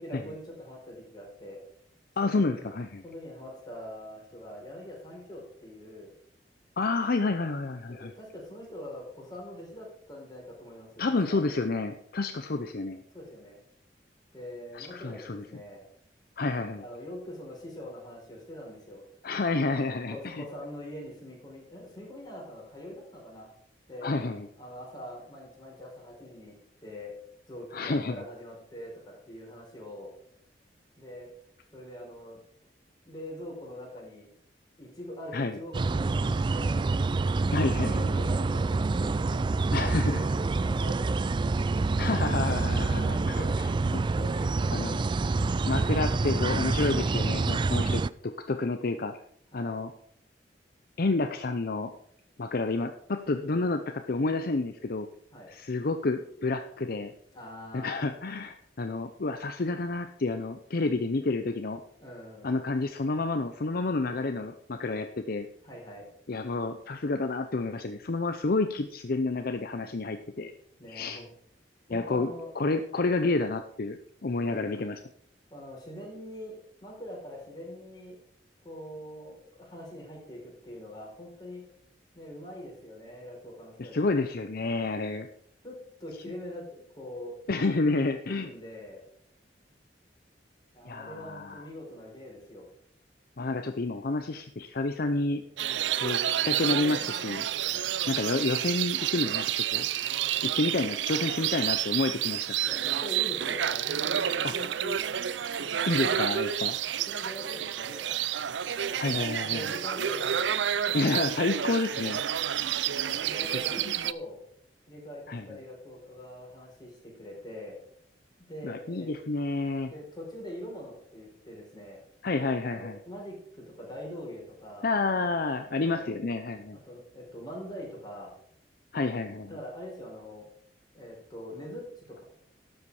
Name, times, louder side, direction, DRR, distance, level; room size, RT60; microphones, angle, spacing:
voice 1, 0.0-1.6 2.2-2.7 3.0-6.1 7.9-11.4 13.1-13.6 14.3-15.8 16.8-19.0 19.7-23.5 23.9-24.2 24.6-26.5 26.8-27.1 27.5-30.1 31.0-31.3 31.7-32.4 33.0-34.3 34.8-36.8 37.4-41.3 41.6-42.3 43.0-43.6 44.1-44.9 49.5-49.8 55.3-55.5 57.3-58.0 62.0-62.6 65.6-66.1 70.8-71.3 71.9-72.5 74.3-74.8 75.5-78.2 78.6-81.6 82.1-84.2 85.6-87.3 87.9-88.1 88.4-89.0 90.7-92.7 95.6-95.9 97.7-97.9 102.6-105.0 105.6-106.2 107.0-108.2 108.8-110.8 112.9-114.4 114.9-117.8 118.5-119.1 119.9-122.0 122.6-124.9 125.8-126.1 126.7-128.3 129.5-130.5 130.9-132.2, left 1 dB, 25° left, -2 dB, 4.8 m, -43 dB
voice 2, 2.2-3.0 6.8-8.1 11.0-13.0 14.7-15.4 16.4-16.8 19.2-20.4 24.0-24.5 27.7-28.2 35.3-35.6 37.5-38.1 39.7-40.3 42.0-44.1 44.7-45.0 45.7-49.2 49.5-49.9 51.0-51.9 52.4-55.1 55.5-57.1 57.7-61.8 62.4-65.5 66.3-70.5 70.9-71.2 71.9-72.3 72.6-75.0 83.8-85.3 87.5-88.5 90.9-91.6 93.4-95.4 96.0-97.5 98.1-99.9 100.6-102.5 104.4-104.5 105.9-106.8 109.0-109.8 110.9-112.2 113.5-113.6 113.8-114.0 115.3-115.5 118.6-119.9 122.2-123.0 124.8-126.8 128.9-129.6, left 3 dB, 55° left, 7 dB, 0.7 m, -29 dB
sound 1, 35.7-48.1, right 3 dB, 25° right, 0.3 m, -27 dB
sound 2, 95.6-114.1, right 10 dB, 85° right, 0.5 m, -30 dB
12.5 x 8.0 x 4.9 m, 0.67 s
head